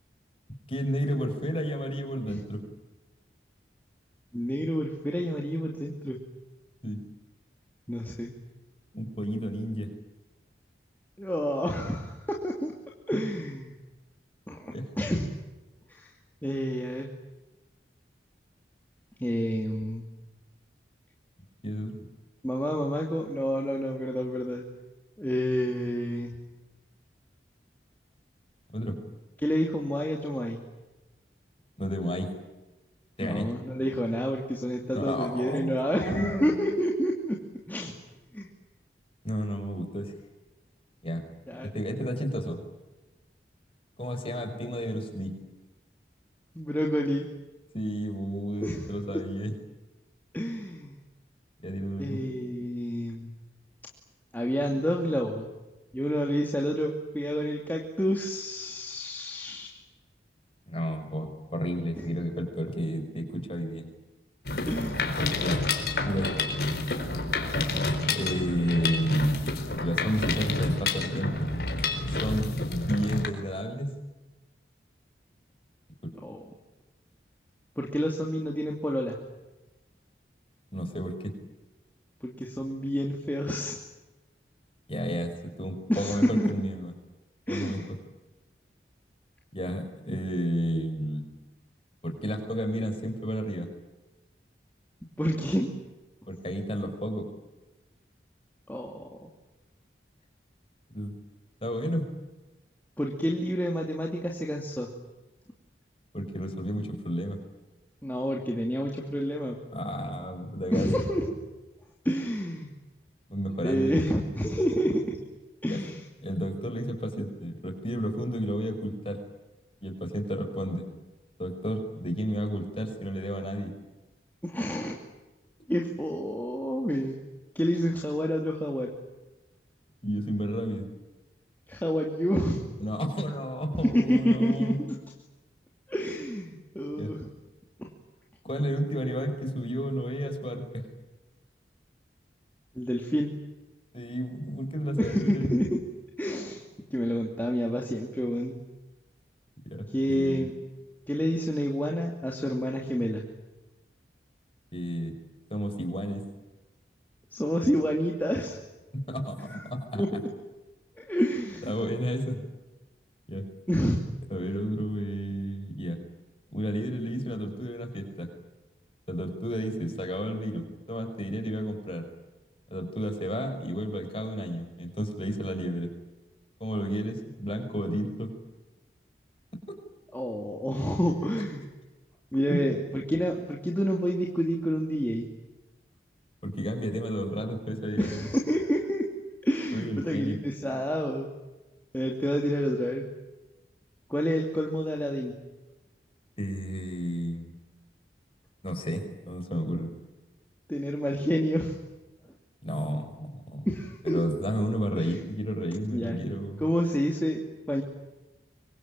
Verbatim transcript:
Que es negro por fuera y amarillo por dentro. Negro por fuera y amarillo por dentro. Sí. No sé. Un pollito ninja. Oh. eh, a ver. Eh, mamá, mamá, no, no, no, perdón, perdón. Eh, Otro. ¿Qué le dijo Moai a Chomai? No te Moai. Te gané. No, no le dijo nada porque son estatuas no. de piedra y no hablan. No, no me gustó ese. Ya. ya. Este, este está chistoso. ¿Cómo se llama el primo de Bruce Lee? Brócoli. Sí, uy, te lo sabía. Ya digo. Eh, habían dos globos. Y uno le dice al otro, cuidado con el cactus. No, oh, horrible, creo que fue el peor que he escuchado hoy día. Eh, las músicas del pasatiempo son bien degradables. Oh. ¿Por qué los zombies no tienen polola? No sé por qué. Porque son bien feos. Ya, ya, se estuvo un poco mejor que el mío, ¿no? Un poco mejor. Ya, eh... ¿por qué las focas miran siempre para arriba? ¿Por qué? Porque ahí están los focos. Oh. ¿Está bueno? ¿Por qué el libro de matemáticas se cansó? Porque resolvió muchos problemas. No, porque tenía muchos problemas. Ah, puta casa. Mejorando. Eh. El doctor le dice al paciente, respire profundo que lo voy a ocultar. Y el paciente responde, doctor, ¿de quién me va a ocultar si no le debo a nadie? ¡Qué fome! ¿Qué le dice un jaguar a otro jaguar? Y yo soy más rápido. Jaguar you. No, no, no. ¿Cuál es el último animal que subió Noé a su arca? El delfín. Sí, ¿por qué no lo sabes? Que me lo contaba mi papá siempre, weón. ¿Qué, ¿Qué le dice una iguana a su hermana gemela? Eh, somos iguanes. Somos iguanitas. No. Está buena esa. Ya. A ver, otro, eh, ya. Una liebre le dice a una tortuga en una fiesta. La tortuga dice, se acabó el vino, toma este dinero y voy a comprar. La tortuga se va y vuelve al cabo de un año. Entonces le dice a la liebre, ¿cómo lo quieres? ¿Blanco o tinto? Oh, oh. Mira, ¿por qué, no, ¿por qué tú no puedes discutir con un D J? Porque cambia de tema todo el rato, pero eso es... Puta que pesado. Eh, te voy a tirar otra vez. ¿Cuál es el colmo de Aladín? Eh... No sé, no se me ocurre. Tener mal genio. No, pero dame uno para reír, quiero reírme, ya. Quiero... ¿Cómo se dice?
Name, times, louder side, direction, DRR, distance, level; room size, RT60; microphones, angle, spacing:
voice 1, 0.7-2.6 6.8-7.0 8.9-9.9 14.7-14.8 21.6-22.0 28.7-29.0 31.8-32.3 33.2-33.5 35.0-36.5 39.2-40.1 41.0-41.2 41.7-42.6 44.0-45.3 47.7-49.5 51.6-52.2 60.7-63.9 65.4-65.6 66.1-66.3 68.1-69.5 69.8-71.5 72.1-73.9 76.0-76.1 80.7-81.3 84.9-86.9 87.5-87.8 89.5-91.3 92.0-93.7 96.3-97.3 100.9-101.1 101.6-102.1 106.1-107.4 109.7-110.9 113.3-114.0 115.7-115.8 116.2-119.2 119.8-120.8 121.4-123.7 130.0-130.9 132.8-134.8 137.0-137.1 138.4-140.9 143.9-145.5 149.7-150.4 154.7-155.1 155.5-156.2 158.9-160.0 161.6-162.4 163.3-163.5 164.3-166.0 166.5-168.3 169.1-172.1 172.7-175.9 176.6-178.4 182.5-182.6 186.4-188.3 189.7-190.4 196.4-197.6 198.6-199.9 202.6-203.7 204.0-206.7, equal, 30° left, 6 dB, 5.3 m, -31 dB
voice 2, 4.3-6.2 7.9-8.3 11.2-12.7 13.1-13.8 14.5-15.3 15.9-16.1 16.4-17.1 19.2-20.1 22.4-24.6 25.2-26.4 29.4-30.6 33.2-37.4 37.7-37.9 38.3-38.5 41.5-41.7 46.5-47.3 48.6-49.0 50.3-51.0 52.0-53.3 54.3-55.5 55.9-59.8 62.0-62.1 64.6-65.2 76.2-76.5 77.8-79.2 82.2-83.8 85.9-86.7 87.5-87.9 95.2-95.7 98.7-99.3 103.0-104.9 108.0-109.6 110.7-111.4 112.0-112.7 113.6-115.2 115.6-116.0 124.4-125.0 125.7-127.2 127.5-128.9 131.7-132.6 133.8-135.0 135.9-137.3 137.8-137.9 142.7-143.3 145.0-145.8 146.2-146.6 146.9-148.5 149.9-150.5 151.1-153.3 157.3-158.6 159.5-159.7 159.9-160.3 161.0-161.7 163.7-164.0 180.1-181.7 182.3-185.3 188.0-189.1 189.4-191.3 191.9-193.1 194.1-195.3 200.7-201.8 203.7-204.2 205.0-205.2 205.9-206.2 206.6-207.8, equal, 10° left, 0 dB, 2.6 m, -29 dB
Mechanisms, 64.5-73.3, left 2 dB, 60° left, 4.1 m, -29 dB
25.5 x 24.5 x 9.0 m, 1.1 s
head